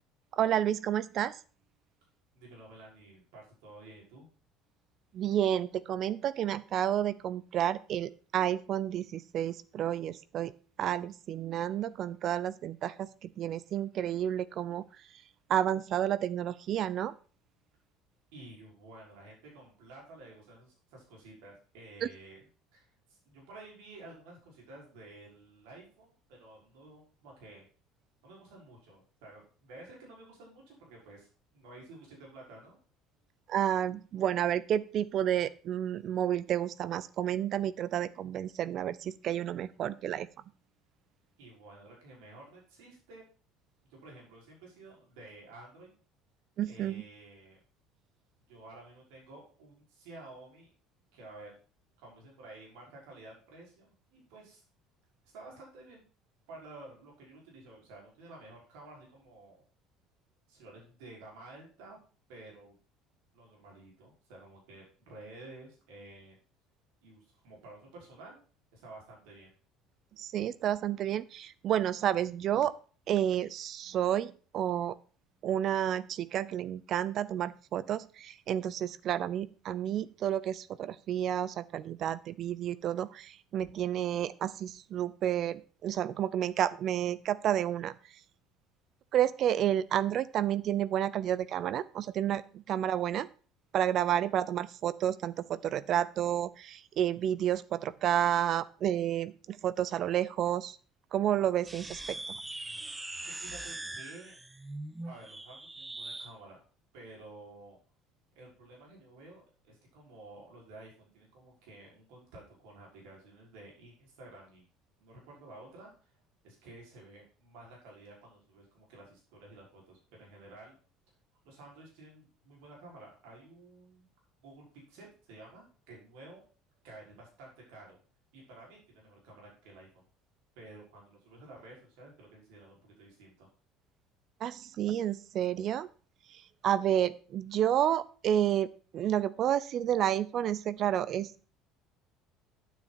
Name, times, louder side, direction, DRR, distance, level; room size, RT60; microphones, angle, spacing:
voice 1, 0.3-1.4 5.1-10.5 10.8-14.8 15.5-17.1 22.0-22.1 33.5-40.3 46.6-47.0 70.2-72.7 73.1-74.9 75.4-87.9 89.1-93.3 93.7-100.8 101.1-102.4 134.4-135.9 136.3-138.7 138.9-141.5, right 10 dB, 55° right, 18 dB, 0.5 m, -30 dB
voice 2, 2.3-4.3 18.3-22.5 22.7-27.7 28.2-31.3 31.5-32.8 41.4-43.2 43.9-45.9 46.6-47.6 48.5-50.7 51.1-51.5 52.0-54.6 55.3-56.0 56.5-59.6 60.5-62.0 62.3-62.8 63.3-66.4 67.0-68.4 68.7-69.5 103.3-104.4 105.1-106.6 106.9-107.8 108.4-114.6 115.0-116.1 116.4-120.7 121.4-124.1 124.4-126.4 126.8-128.0 128.3-130.0 130.6-133.5, right 2 dB, 75° right, -2 dB, 5.5 m, -52 dB
sound 1, 101.6-106.3, right 2 dB, 15° right, 0.9 m, -41 dB
9.7 x 9.1 x 4.3 m, 0.39 s
hypercardioid pair, 70°, 0 cm